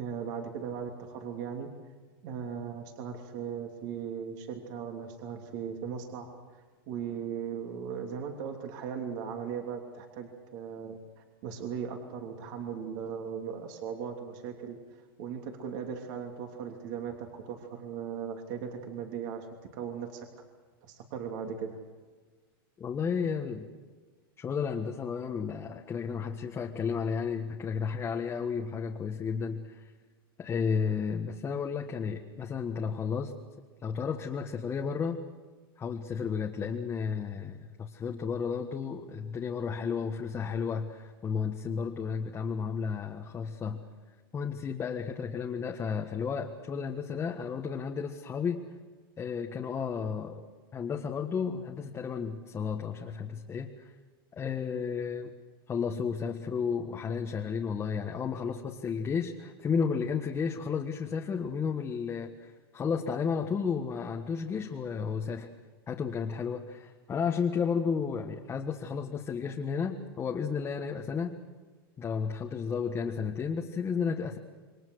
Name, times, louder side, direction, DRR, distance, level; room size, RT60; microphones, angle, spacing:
voice 1, 0.0-1.7 2.2-6.3 6.9-11.0 11.4-14.8 15.2-19.5 19.7-20.3 20.8-21.8, right 7 dB, 55° right, 2 dB, 3.1 m, -38 dB
voice 2, 22.8-23.7 24.4-29.9 30.4-33.3 33.8-35.2 35.8-43.8 44.3-48.6 49.2-50.4 50.7-53.9 54.4-55.3 55.7-65.5 65.9-71.3 72.0-74.4, left 6 dB, 20° left, 1 dB, 1.4 m, -32 dB
28.0 x 22.5 x 6.4 m, 1.4 s
supercardioid pair, 135°, 12 cm